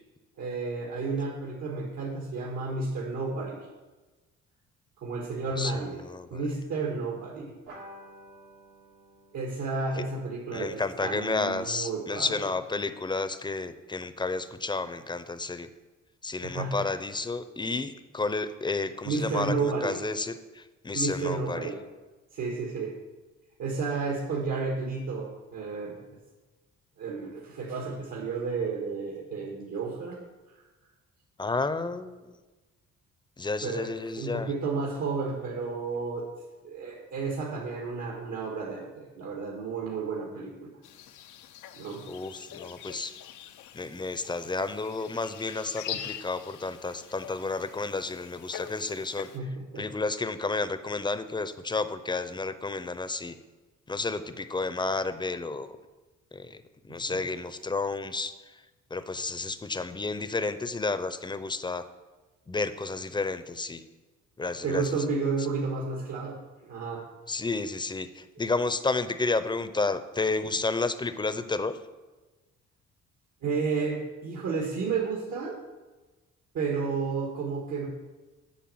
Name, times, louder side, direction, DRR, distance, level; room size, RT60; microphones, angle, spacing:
voice 1, 0.4-3.7 5.0-6.0 6.3-7.5 9.3-12.4 16.4-16.9 19.0-20.0 20.9-21.8 22.3-23.0 23.6-25.9 27.0-30.2 33.6-36.3 36.6-40.7 41.7-42.0 45.9-46.2 49.3-49.9 57.1-57.2 64.6-66.4 66.6-67.0 73.4-75.6 76.5-77.9, right 4 dB, 70° right, -1 dB, 1.7 m, -32 dB
voice 2, 5.6-6.4 10.0-10.1 10.5-15.7 16.2-21.7 31.4-32.2 33.4-34.5 42.1-43.1 43.7-49.3 49.8-53.3 53.9-55.7 56.3-56.6 56.9-58.3 58.9-61.8 62.5-63.8 64.4-64.9 67.3-71.8, left 3 dB, 15° left, 12 dB, 0.6 m, -31 dB
sound 1, 7.7-12.6, right 1 dB, 90° right, 3.0 m, -53 dB
sound 2, 40.8-49.4, left 11 dB, 85° left, 0.6 m, -44 dB
8.4 x 5.3 x 7.8 m, 1.2 s
cardioid pair, 90°, 30 cm